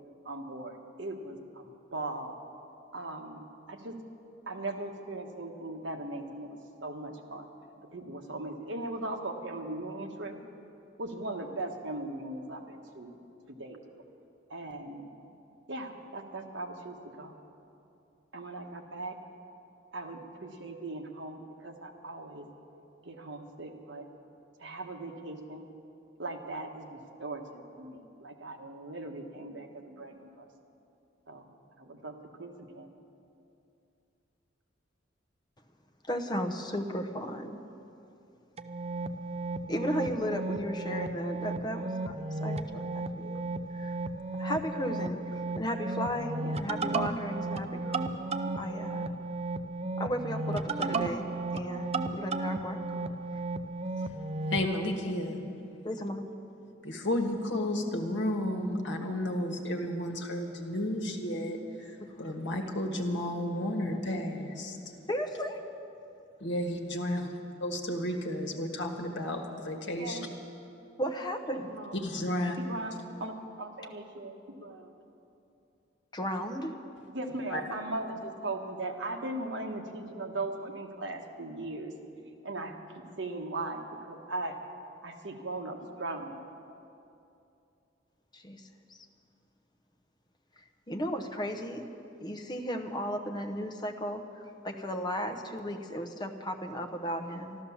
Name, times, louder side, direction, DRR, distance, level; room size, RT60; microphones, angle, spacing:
voice 1, 0.2-1.6 1.9-2.3 2.9-3.9 4.5-7.5 7.9-10.4 11.0-13.2 13.5-13.8 14.5-15.1 15.7-17.3 18.3-19.1 19.9-22.5 23.0-24.0 24.6-25.6 26.2-30.5 31.3-31.5 31.8-32.9 70.0-70.2 71.5-72.0 72.6-74.3 74.6-74.9 77.1-81.9 82.4-82.8 83.2-84.5 85.0-86.4, right 2 dB, 70° right, 3 dB, 1.3 m, -39 dB
voice 2, 36.1-37.6 39.7-43.4 43.7-44.0 44.4-49.1 50.0-52.8 55.8-56.3 62.2-62.3 65.1-65.6 71.0-71.7 76.1-76.7 88.3-89.1 90.9-91.9 92.2-97.6, equal, 25° left, 5 dB, 0.9 m, -35 dB
sound 1, 38.6-54.7, right 2 dB, 35° right, 0.5 m, -34 dB
voice 3, 54.5-55.4 56.8-64.8 66.4-67.3 67.6-70.2 72.0-72.6 77.5-77.6, left 1 dB, 65° left, 3 dB, 1.5 m, -32 dB
13.0 x 13.0 x 7.2 m, 2.7 s
head